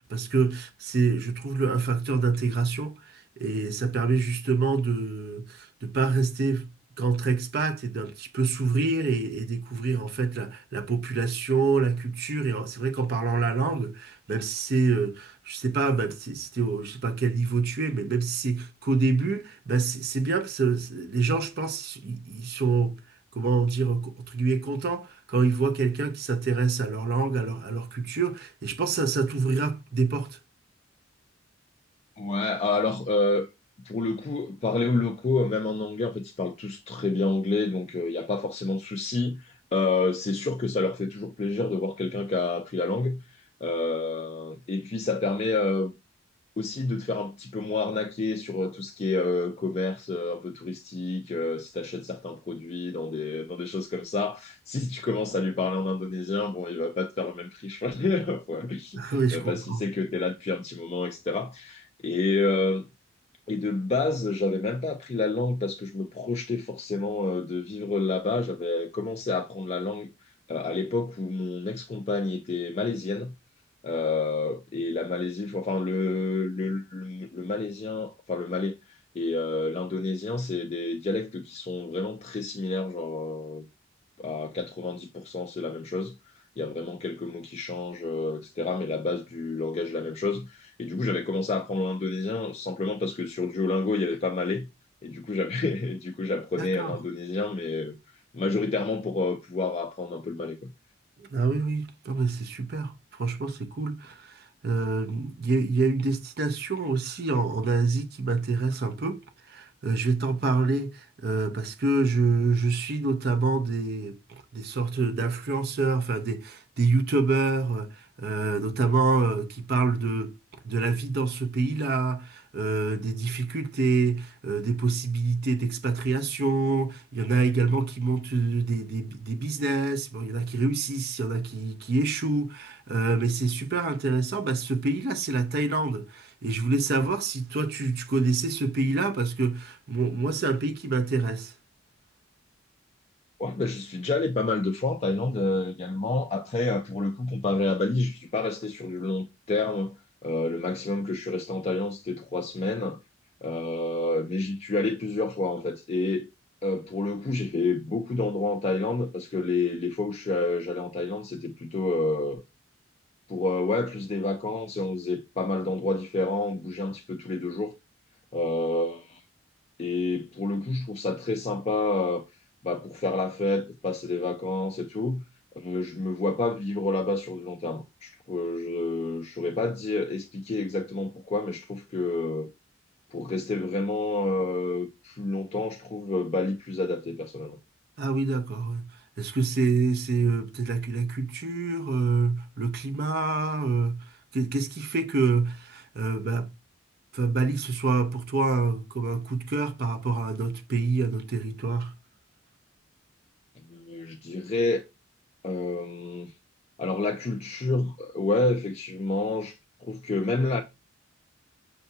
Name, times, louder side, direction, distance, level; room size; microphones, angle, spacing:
voice 1, 0.0-6.7 7.0-23.0 23.3-30.4 58.9-59.8 96.6-97.0 101.2-109.2 109.5-120.3 120.6-141.5 188.0-188.9 189.2-196.5 197.1-201.9, right 4 dB, 55° right, 0.5 m, -26 dB
voice 2, 32.2-33.5 33.9-43.2 43.6-45.9 46.6-59.0 59.3-62.9 63.5-70.1 70.5-73.3 73.8-78.8 79.2-83.7 84.2-86.2 86.6-94.7 95.0-97.9 98.3-100.7 143.4-150.0 150.2-153.0 153.4-156.3 156.6-162.4 163.3-167.7 168.3-169.2 169.8-172.2 172.6-175.2 175.6-182.5 183.1-187.6 203.7-204.8 205.4-206.3 206.8-209.5 209.8-210.6, left 3 dB, 35° left, 0.3 m, -29 dB
6.5 x 2.2 x 2.7 m
head